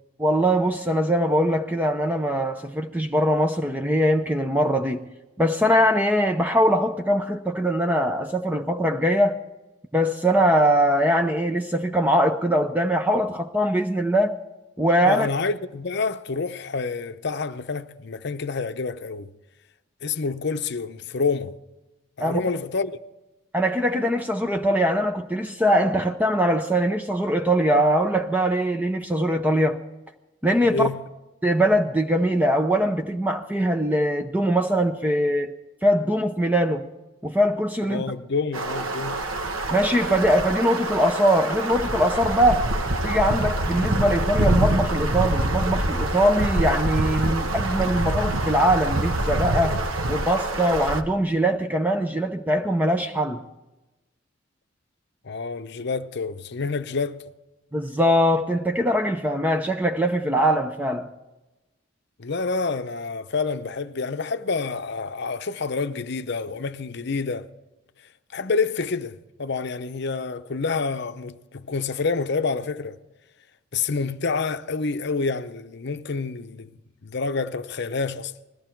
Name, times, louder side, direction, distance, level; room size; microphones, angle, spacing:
voice 1, 0.2-5.1 5.4-9.4 9.9-14.3 14.8-15.3 22.2-22.5 23.5-29.8 30.4-30.9 31.4-35.6 35.8-36.9 37.2-38.0 39.7-42.7 43.0-49.8 50.1-53.4 57.7-61.1, equal, 10° right, 0.7 m, -22 dB
voice 2, 15.0-19.3 20.0-21.5 22.2-22.9 30.6-31.0 37.8-39.3 55.2-57.2 62.2-67.5 68.3-73.0 73.7-78.3, left 4 dB, 55° left, 0.7 m, -28 dB
sound 1, 38.5-51.0, right 1 dB, 80° right, 1.3 m, -25 dB
20.5 x 15.0 x 4.5 m
head